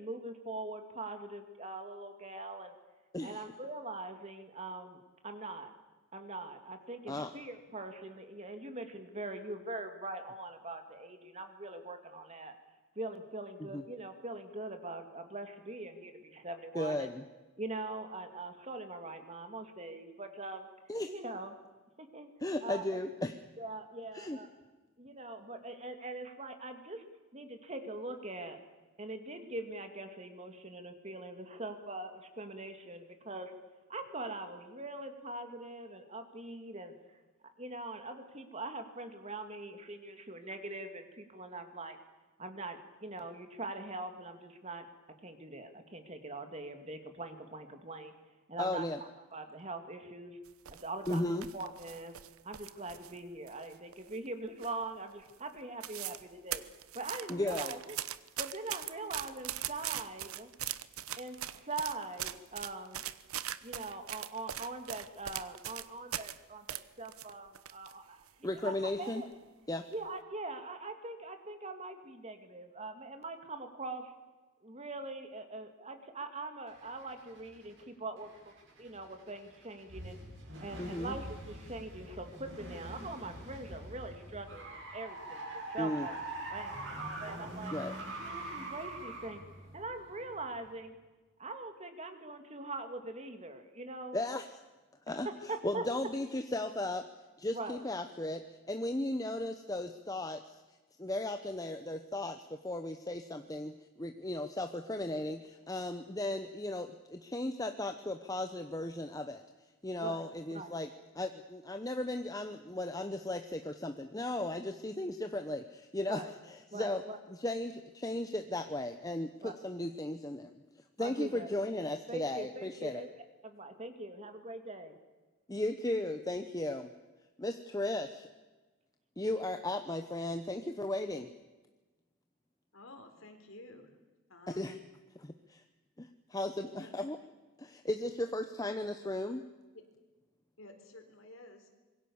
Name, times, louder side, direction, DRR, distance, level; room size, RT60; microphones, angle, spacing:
voice 1, 0.0-2.7 3.2-5.0 5.2-5.7 6.1-12.5 13.0-17.1 17.6-20.7 21.1-21.6 22.0-22.3 22.6-23.0 23.6-24.5 25.0-27.0 27.3-28.6 29.0-33.5 33.9-36.9 37.6-42.0 42.4-44.9 45.2-48.1 48.5-50.4 50.7-52.1 52.4-56.6 56.9-58.0 58.4-60.5 61.2-63.0 63.6-68.7 69.0-69.3 69.9-74.1 74.6-78.5 78.8-80.2 80.6-86.2 86.5-87.7 88.2-89.4 89.7-91.0 91.4-94.2 95.2-95.9 97.5-97.8 110.0-110.2 110.5-110.7 116.1-116.3 116.7-117.2 119.4-119.5 121.0-121.5 122.1-123.1 123.4-125.0, right 2 dB, 30° right, 7 dB, 2.4 m, -42 dB
voice 2, 16.7-17.2 20.9-21.1 22.4-23.3 24.1-24.4 48.6-49.0 51.1-51.5 57.3-57.7 68.4-69.2 69.7-69.9 80.8-81.2 85.8-86.1 87.7-87.9 94.1-94.5 95.1-95.3 95.6-97.1 97.4-100.6 101.0-109.4 109.8-110.9 111.1-117.0 117.3-120.5 121.0-123.0 125.5-126.9 127.4-128.3 129.2-131.3 134.5-134.8 135.2-135.6 136.0-137.2 137.6-139.5, left 1 dB, 15° left, 7 dB, 0.9 m, -36 dB
sound 1, 50.5-53.2 53.5-54.3 54.6-55.0 55.3-55.4 55.6-56.2 56.5-66.4 66.7-67.9 68.3-68.4 69.0-69.3 69.7-69.9, right 12 dB, 85° right, 1.0 m, -41 dB
sound 2, 76.7-77.8 78.2-90.8, right 1 dB, 60° right, 7.8 m, -44 dB
voice 3, 132.7-133.9 134.3-134.7 136.6-136.9 139.7-139.8 140.6-141.7, left 2 dB, 70° left, 6 dB, 3.9 m, -52 dB
26.0 x 22.5 x 7.2 m, 1.2 s
head